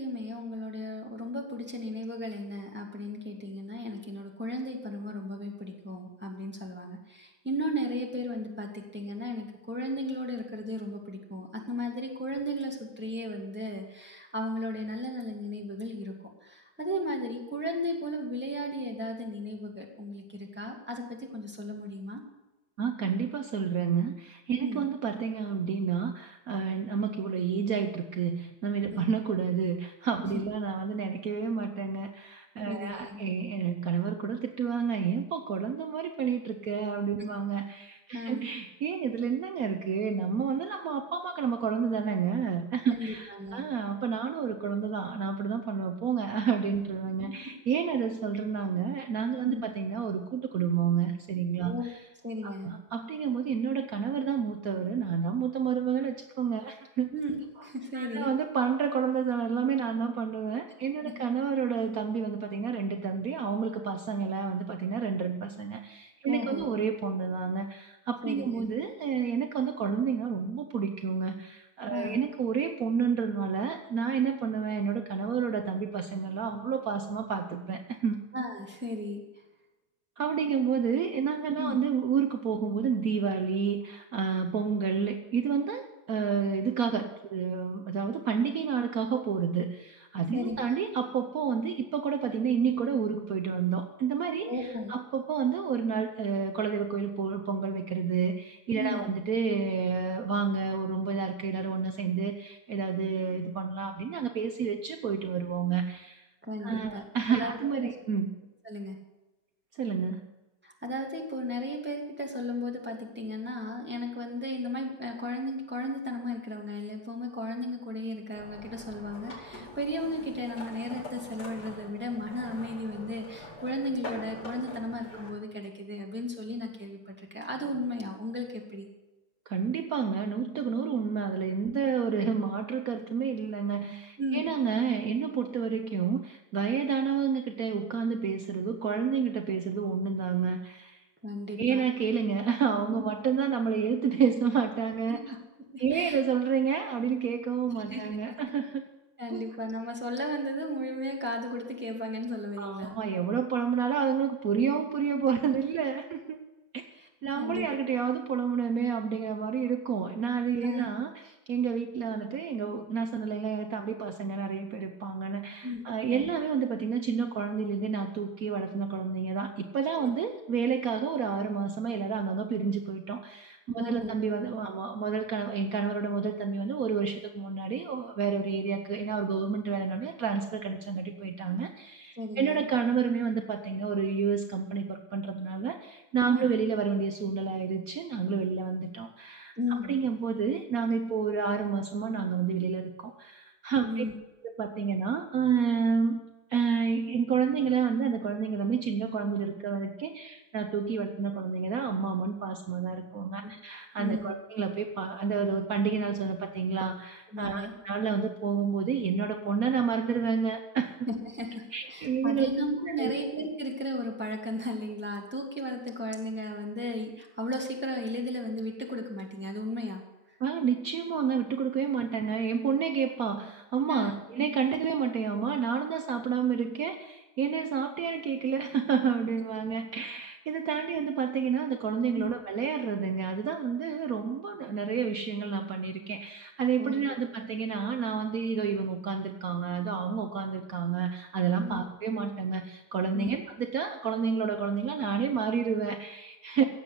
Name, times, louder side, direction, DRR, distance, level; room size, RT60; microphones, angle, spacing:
voice 1, 0.0-16.1 16.4-22.2 24.6-24.9 28.9-29.0 32.7-33.2 38.1-38.4 42.9-43.6 49.4-49.6 51.6-51.8 52.2-52.7 57.1-58.3 66.3-66.7 68.2-68.7 71.9-72.2 78.3-79.2 81.6-81.8 90.3-90.8 94.4-94.9 98.8-99.1 106.4-107.0 107.3-107.9 108.7-109.0 110.6-128.9 134.2-134.5 141.2-141.8 145.7-146.2 147.7-148.1 149.2-153.0 156.9-157.1 157.3-157.7 160.6-160.9 165.6-165.8 166.1-166.3 170.0-170.1 173.8-174.1 182.2-182.7 186.3-186.5 189.6-190.0 193.8-194.1 203.4-203.5 204.0-204.3 207.3-207.7 211.1-220.0 223.9-224.1 232.1-232.3 236.8-237.2 241.6-241.8 243.1-243.3 246.6-246.7, left 1 dB, 5° right, 0 dB, 2.4 m, -35 dB
voice 2, 22.8-52.0 52.4-57.1 57.9-78.2 80.2-94.5 94.9-106.2 106.6-108.3 109.8-110.2 129.5-141.0 141.6-145.3 145.8-148.9 149.3-149.5 152.6-156.4 156.7-156.8 157.2-189.5 189.9-194.0 194.4-196.2 196.5-211.1 211.7-212.5 213.0-213.1 220.4-246.6, right 6 dB, 65° right, 6 dB, 1.2 m, -30 dB
sound 1, 118.3-125.3, left 1 dB, 70° left, 4.9 m, -44 dB
16.5 x 7.6 x 8.1 m, 1.1 s
omnidirectional pair, 1.8 m